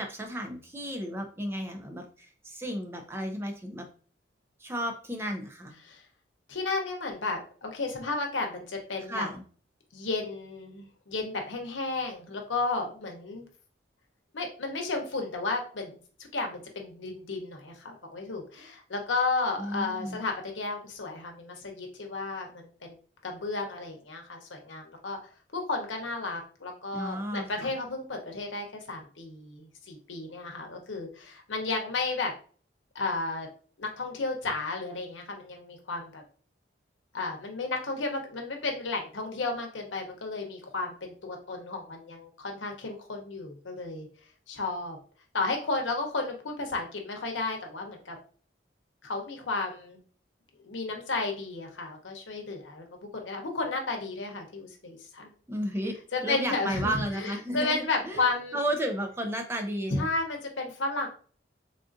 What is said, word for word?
กับสถานที่หรือแบบยังไงอะแบบสิ่งแบบอะไรทำไมถึงแบบชอบที่นั่นนะคะที่นั่นเนี่ยเหมือนแบบโอเคสภาพอากาศมันจะเป็นแบบเย็นเย็นแบบแห้งๆแล้วก็เหมือนไม่มันไม่เชิงฝุ่นแต่ว่าเหมือนทุกอย่างมันจะเป็นดินๆหน่อยอะค่ะบอกไม่ถูกแล้วก็สถาปัตยกรรมสวยค่ะมีมัสยิดที่ว่ามันเป็นกระเบื้องอะไรอย่างเงี้ยค่ะสวยงามแล้วก็ผู้คนก็น่ารักแล้วก็เหมือนประเทศเขาเพิ่งเปิดประเทศได้แค่สามปีสี่ปีเนี่ยค่ะก็คือมันยังไม่แบบนักท่องเที่ยวจ๋าหรืออะไรเงี้ยค่ะมันยังมีความแบบอ่ามันไม่นักท่องเที่ยวมันไม่เป็นแหล่งท่องเที่ยวมากเกินไปมันก็เลยมีความเป็นตัวตนของมันยังค่อนข้างเข้มข้นอยู่ก็เลยชอบต่อให้คนแล้วก็คนพูดภาษาอังกฤษไม่ค่อยได้แต่ว่าเหมือนกับเขามีความมีน้ำใจดีอะค่ะแล้วก็ช่วยเหลือแล้วก็ผู้คนก็ผู้คนหน้าตาดีด้วยค่ะที่อุซเบกิสถานจะเป็นอยากไปบ้างเลยนะคะจะเป็นแบบความพูดถึงแบบคนหน้าตาดีใช่มันจะเป็นฝรั่ง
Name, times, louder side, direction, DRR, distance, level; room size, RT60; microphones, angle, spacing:
voice 1, 0.0-3.9 4.6-5.7 9.1-9.4 19.6-20.2 26.9-27.8 55.5-55.9 56.2-60.1, equal, 15° right, 3 dB, 0.4 m, -33 dB
voice 2, 6.5-9.3 9.9-13.5 14.3-16.0 16.3-23.0 23.2-25.2 25.5-32.3 32.9-33.5 33.8-36.2 37.1-44.1 44.5-45.0 45.3-48.2 49.0-50.0 50.6-55.3 56.1-58.6 59.9-61.1, left 3 dB, 90° left, 3 dB, 0.8 m, -33 dB
3.5 x 2.5 x 2.5 m, 0.41 s
head